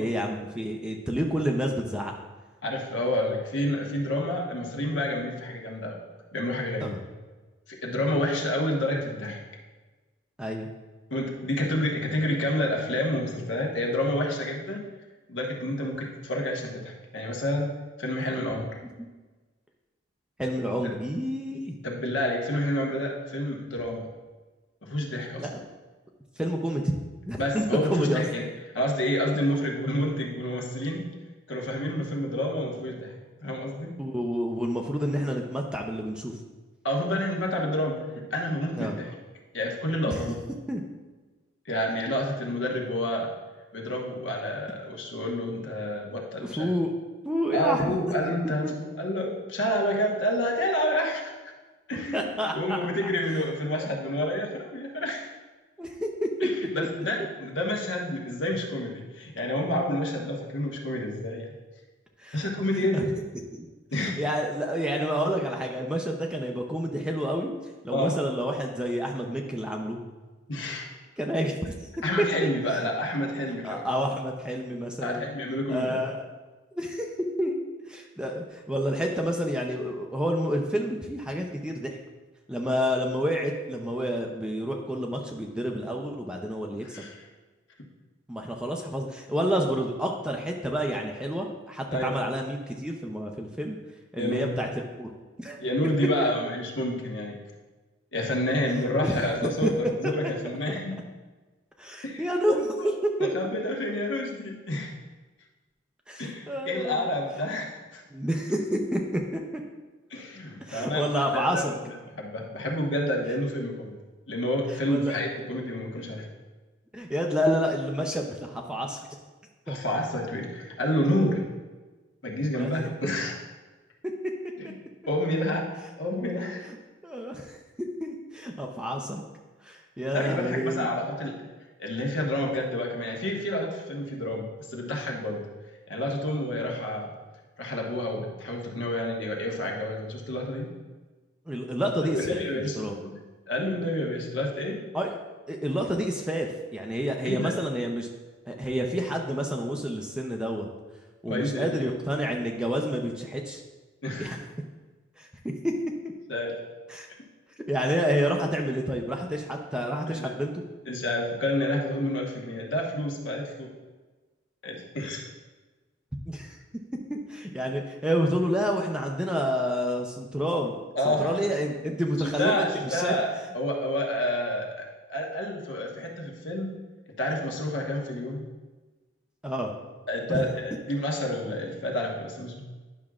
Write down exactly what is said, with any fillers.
ايه يا عم، في إيه؟ انت ليه كل الناس بتزعق؟ عارف هو في في دراما المصريين بقى جامدين في حاجه جامده قوي، بيعملوا حاجه غريبه. اه. في الدراما وحشه قوي لدرجه الضحك. ايوه. وانت دي كاتيجوري كاتيجوري كامله الافلام والمسلسلات، هي دراما وحشه جدا لدرجه ان انت ممكن تتفرج عشان تضحك. يعني مثلا فيلم حلم العمر. حلم العمر، ايه؟ طب بالله عليك، فيلم حلم العمر ده فيلم دراما ما فيهوش ضحك اصلا. لا، فيلم كوميدي. بس هو فيلم ما فيهوش كوميدي ضحك. اصلا. يعني انا قصدي ايه، قصدي المخرج والمنتج والممثلين كانوا فاهمين انه فيلم دراما وما فيهوش ضحك، فاهم قصدي؟ و- و- والمفروض ان احنا نتمتع باللي بنشوفه. او في بالي نتمتع بالدراما، انا بموت من اه. الضحك يعني في كل اللقطات. يعني لقطة المدرب وهو بيضربه على وشه ويقول له انت بطل مش عارف. فوق فوق يا اه فوق، قال له احمد. انت هتفوق، قال له مش هلعب يا كابتن، قال له هتلعب يا احمد. وامه بتجري من في المشهد من ورا، يا فراوي يا فراوي. بس ده ده مشهد ازاي مش كوميدي؟ يعني هم عملوا المشهد ده فاكرينه مش كوميدي ازاي يعني؟ مشهد كوميدي جدا. يعني لا، يعني اقول لك على حاجه، المشهد ده كان هيبقى كوميدي حلو قوي لو مثلا اه، لو واحد زي احمد مكي اللي عامله كان هيك. احمد حلمي بقى، لا احمد حلمي فعلا. او احمد حلمي ساعات مثلا. بيعملوا كوميدي. آه. ده ولا الحته مثلا، يعني هو الم- الفيلم فيه حاجات كتير ضحك. لما لما وقعت لما وقع بيروح كل ماتش بيتضرب الاول وبعدين هو اللي يكسب. ما احنا خلاص حفظنا. ولا اصبر، اكتر حته بقى يعني حلوه حتى اتعمل ايوه. عليها ميم كتير في الم... في الفيلم، يا اللي هي نور، بتاعت الكوره. يا نور دي بقى مش ممكن يعني. يا فنان بالراحة يا أخي صوتك زورك يا فنان. يا نور. مخبي ده فين يا رشدي؟ إيه القرف ده؟ ولا فأنا أنا ده هبعصك. بحبه بحبه بجد لأنه فيلم كوميدي، لأنه هو فيلم في ولا حقيقة كوميدي ما كنتش عارف. يا لا لا لا، المشهد بتاع هبعصك. رفع عصا كبير قال له نور ما تجيش جنبها. أمي ده، أمي ده. هبعصك. يا أنا بضحك مثلا على لهوي. لقطات ال- اللي هي فيها دراما بجد بقى كمان. يعني في في لقطات في الفيلم في دراما بس بتضحك برضه. يعني لقطة أم وهي رايحة رايحة لأبوها وبتحاول تقنعه يعني إنه يوافق على الجواز، شفت اللقطة دي؟ اللقطه دي قال له النبي اسفاف يا مش باشا، دراما. قال له النبي يا باشا لقطة إيه؟ أي. اللقطه دي اسفاف، يعني هي هي جدا. مثلا هي مش، هي في حد مثلا وصل للسن دوت ومش وبعدين قادر يقتنع ان الجواز ما بيتشحتش. مش عارف. يعني هي هي راح تعمل ايه؟ طيب راح تشحت راح تشحت بنته. مش عارف، فكرني رايح تاخد منه ألف جنيه، ده فلوس بقى فلوس. يعني هي بتقول له لا واحنا عندنا سنترال سنترال اه ايه، انت متخلفه، شفتها انت مش شايف. شفتها هو هو آه قال قال في في حته في الفيلم، انت عارف مصروفها كام في اليوم؟ اه. انت دي من اشهر الافيهات على فكره بس مش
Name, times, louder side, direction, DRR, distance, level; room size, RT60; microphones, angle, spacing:
voice 1, 0.0-2.1 6.8-7.0 10.4-10.7 20.4-21.8 25.4-25.6 26.4-26.9 27.2-27.6 27.9-28.2 34.0-36.3 38.8-39.0 40.0-40.1 40.7-40.8 46.4-46.9 47.3-47.9 48.6-48.7 52.1-53.1 55.8-56.5 62.2-62.5 62.9-63.0 63.3-63.7 64.2-67.5 67.8-70.0 71.2-71.6 72.4-72.9 73.6-75.2 75.7-76.2 76.7-77.1 77.4-77.6 77.9-82.0 82.5-87.0 88.3-93.8 94.1-94.7 95.0-95.1 95.4-95.6 96.2-96.3 99.0-99.1 99.6-99.7 101.8-102.7 103.2-103.4 106.1-107.1 108.1-109.6 110.6-111.7 114.9-115.2 116.9-119.1 119.7-119.8 122.6-122.7 127.0-127.6 128.0-129.2 129.6-130.9 141.5-142.4 142.8-143.0 144.9-145.2 145.5-148.1 148.5-150.7 151.2-153.6 154.2-154.4 155.2-155.3 155.6-155.7 156.9-157.1 157.7-160.5 166.3-166.6 167.1-170.7 171.0-173.2 179.4-179.7 180.3-180.4, equal, 5° right, 1 dB, 0.5 m, -29 dB
voice 2, 2.6-6.0 6.3-6.9 7.7-9.4 11.1-14.8 15.3-17.7 18.0-18.8 21.8-24.0 24.8-25.5 27.4-28.4 28.7-31.0 31.5-33.9 36.8-39.1 39.5-40.4 41.6-43.3 43.7-46.7 47.5-51.5 51.9-55.3 56.4-61.5 62.3-63.1 63.9-64.2 67.9-68.2 70.5-70.9 72.0-73.9 75.0-76.0 86.8-87.2 91.9-92.2 94.2-94.4 95.6-97.4 98.1-100.9 102.0-102.2 102.5-102.9 103.2-104.9 106.2-108.0 110.1-111.6 112.1-114.0 114.3-116.3 119.7-121.4 122.2-123.4 124.6-124.7 125.1-125.7 126.0-126.7 130.1-131.4 131.8-135.4 135.9-137.1 137.6-140.7 142.1-143.1 143.5-144.8 147.2-147.6 151.3-151.8 154.0-154.4 156.3-156.6 160.1-160.3 160.9-163.7 164.6-165.3 170.9-171.4 172.2-173.3 173.5-176.7 177.2-178.5 180.1-182.6, left 1 dB, 70° left, 0 dB, 1.2 m, -29 dB
10.5 x 6.2 x 2.4 m, 1.3 s
head